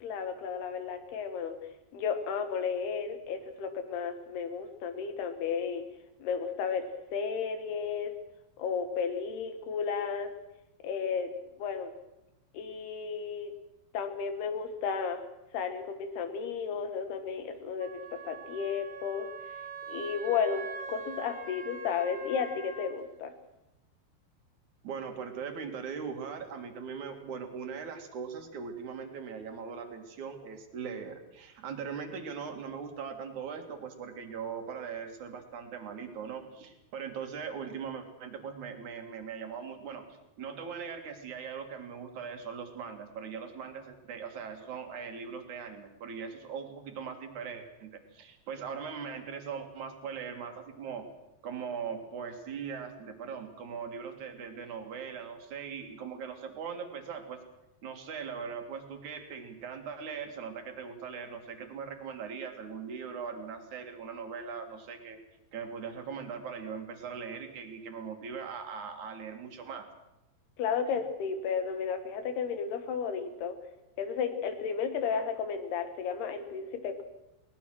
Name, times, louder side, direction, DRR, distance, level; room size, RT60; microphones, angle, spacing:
voice 1, 0.0-5.8 6.2-8.1 8.6-10.3 10.8-11.3 11.6-11.9 12.5-13.5 13.9-15.2 15.5-19.3 19.9-23.3 70.6-73.5 74.0-77.0, left 6 dB, 70° left, 8 dB, 3.5 m, -33 dB
Wind instrument woodwind instrument, 17.8-22.9, right 5 dB, 70° right, 0.4 m, -43 dB
voice 2, 24.8-40.0 40.4-51.1 51.4-57.4 57.8-65.2 65.5-69.9, right 6 dB, 50° right, 5 dB, 3.0 m, -40 dB
22.0 x 19.5 x 6.3 m, 0.92 s
omnidirectional pair, 4.9 m